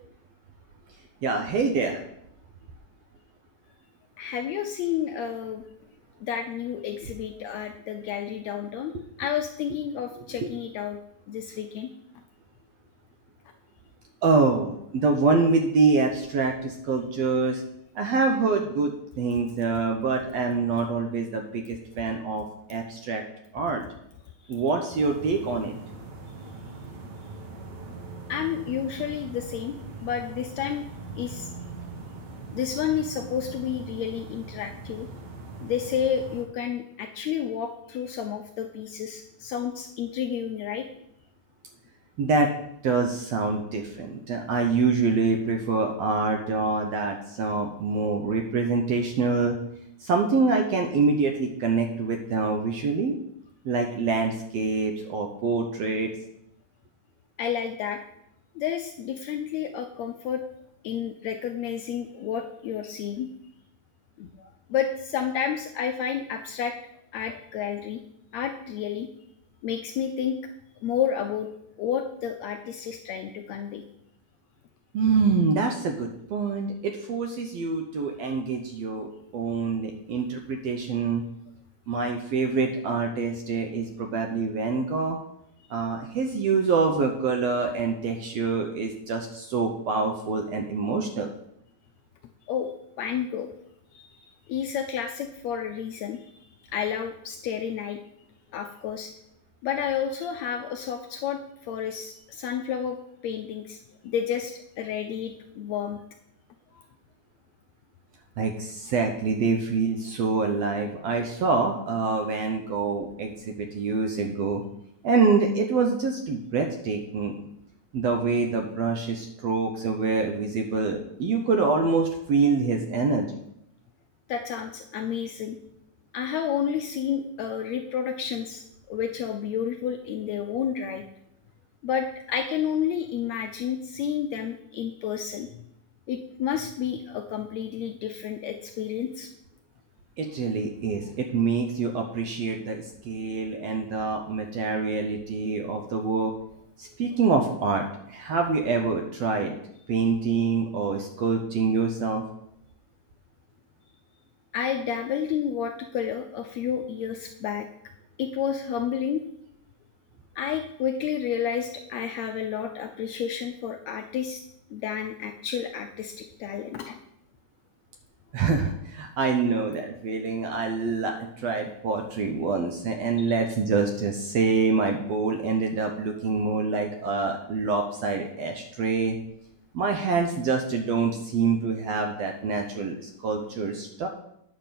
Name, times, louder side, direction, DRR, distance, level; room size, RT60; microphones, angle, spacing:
voice 1, 1.2-2.0 14.2-17.6 17.9-23.2 23.5-23.8 24.5-25.7 42.2-42.5 42.8-49.6 50.0-53.2 53.6-56.1 74.9-81.2 81.9-85.2 85.7-91.3 108.4-114.6 115.0-117.3 117.9-123.4 140.2-146.3 146.8-149.6 149.9-152.2 168.3-179.2 179.7-184.1, right 4 dB, 75° right, 4 dB, 1.6 m, -26 dB
voice 2, 4.2-5.6 6.2-8.9 9.2-11.0 11.3-11.9 24.4-24.5 28.3-30.9 31.2-31.5 32.5-35.1 35.6-40.9 57.4-58.0 58.5-60.4 60.8-63.3 64.2-66.8 67.1-68.0 68.3-69.1 69.6-70.4 70.8-71.5 71.8-73.8 92.5-92.7 93.0-93.5 93.9-94.2 94.5-98.0 98.5-99.1 99.6-103.0 103.2-103.8 104.0-106.0 106.7-106.8 124.3-125.6 126.1-131.0 131.8-135.5 136.1-139.3 154.5-157.7 158.2-159.2 160.3-164.4 164.7-167.0 173.2-173.3, left 8 dB, 80° left, 6 dB, 1.6 m, -30 dB
sound 1, 24.9-36.4, right 3 dB, 55° right, 1.3 m, -41 dB
9.1 x 5.8 x 6.8 m, 0.77 s
omnidirectional pair, 3.6 m